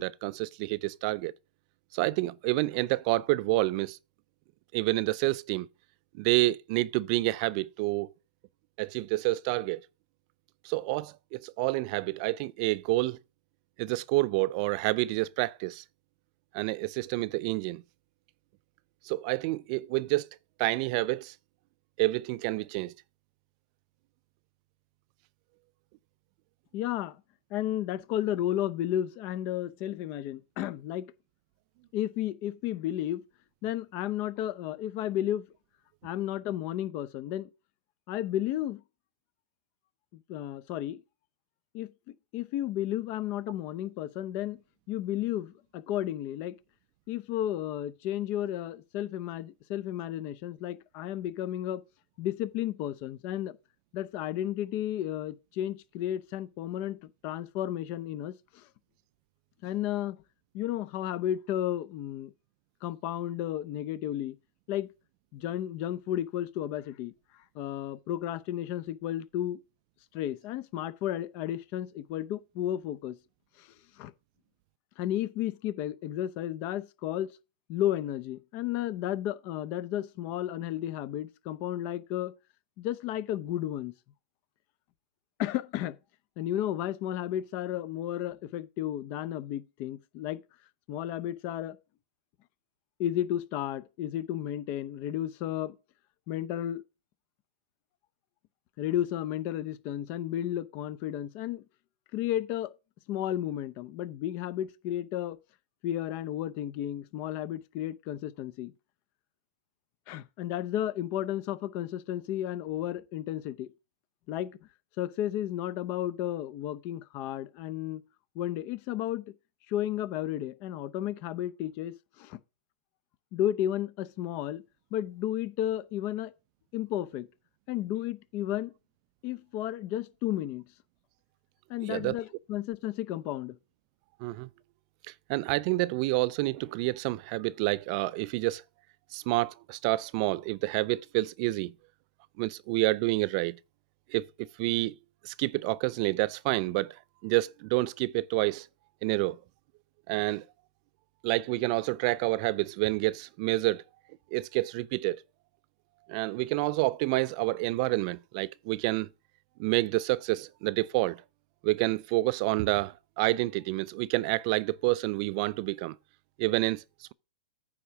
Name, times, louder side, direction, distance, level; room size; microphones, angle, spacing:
voice 1, 0.0-1.3 1.9-4.0 4.7-5.7 6.2-8.1 8.8-9.9 10.6-13.2 13.8-15.8 16.5-17.8 19.0-20.3 20.6-21.3 22.0-22.9 131.8-132.2 134.2-134.5 135.3-138.6 139.1-141.7 142.4-143.6 144.1-144.9 145.2-148.7 149.0-149.4 150.1-150.4 151.2-153.8 154.3-155.2 156.1-159.1 159.6-161.2 161.6-166.0 166.4-166.8, right 20 dB, 45° right, 0.3 m, -28 dB
voice 2, 26.7-27.2 27.5-31.1 31.9-33.2 33.6-35.5 36.0-37.5 38.1-38.8 40.1-41.0 41.7-41.9 42.3-44.6 44.9-46.6 47.1-51.8 52.2-53.6 53.9-58.7 59.6-60.2 60.5-62.3 62.8-64.4 64.7-64.9 65.3-69.6 70.1-73.2 73.6-73.7 74.0-74.1 75.0-77.3 77.7-82.3 82.8-83.9 85.4-86.0 86.4-90.4 90.9-91.8 93.0-95.8 96.3-96.8 98.8-101.6 102.1-102.7 103.1-105.4 105.8-108.7 110.1-113.7 114.3-114.5 115.0-118.0 118.3-119.2 119.7-122.4 123.3-124.6 124.9-126.3 126.7-127.3 127.7-128.7 129.2-130.6 131.7-133.6, left 12 dB, 40° left, 0.6 m, -33 dB
9.2 x 3.6 x 6.2 m
hypercardioid pair, 120°, 5 cm